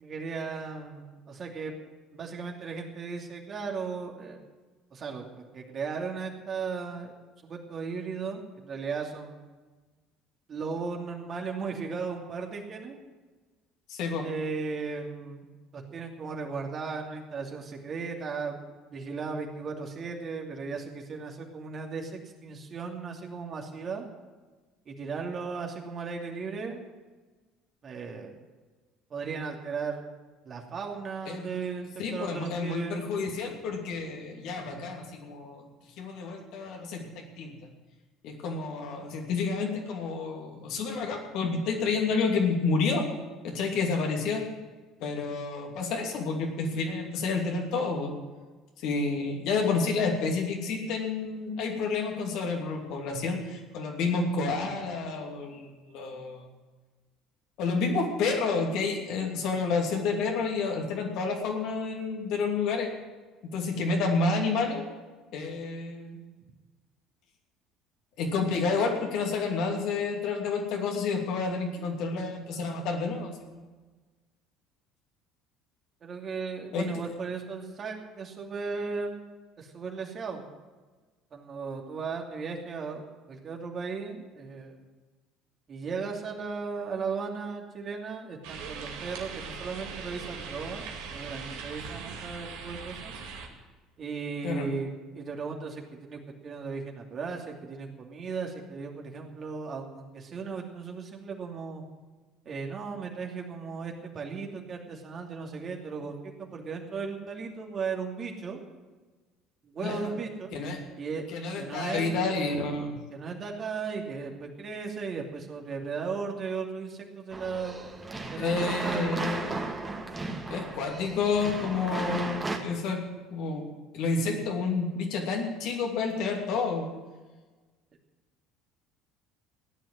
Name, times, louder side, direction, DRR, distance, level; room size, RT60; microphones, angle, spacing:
voice 1, 0.0-1.7 2.1-4.4 4.9-7.1 7.4-9.4 10.5-12.9 14.2-15.4 15.7-18.6 18.9-24.1 24.9-26.8 27.8-28.4 29.1-30.0 30.5-33.0 63.7-64.0 76.0-79.2 79.6-80.5 81.3-84.8 85.7-90.8 91.1-93.1 94.0-101.8 102.4-108.6 109.6-110.5 111.0-111.3 111.6-112.1 113.1-117.8 118.1-119.1, right 5 dB, 40° right, 1 dB, 2.7 m, -36 dB
voice 2, 13.9-14.3 31.3-31.5 32.0-35.6 36.0-37.7 38.2-43.1 43.4-44.4 45.0-48.1 48.8-56.5 57.6-62.9 63.5-64.8 65.3-66.2 68.2-73.7 76.7-76.9 94.4-94.7 109.8-110.1 110.5-110.8 111.3-113.0 118.4-119.5 120.5-123.0 123.3-123.7 123.9-126.9, left 4 dB, 60° left, 1 dB, 2.7 m, -29 dB
sound 1, 88.4-93.5, right 5 dB, 65° right, 2.1 m, -40 dB
sound 2, 117.3-122.6, right 2 dB, 20° right, 2.2 m, -35 dB
15.5 x 10.5 x 7.6 m, 1.3 s
figure-of-eight pair, 60°, 0 cm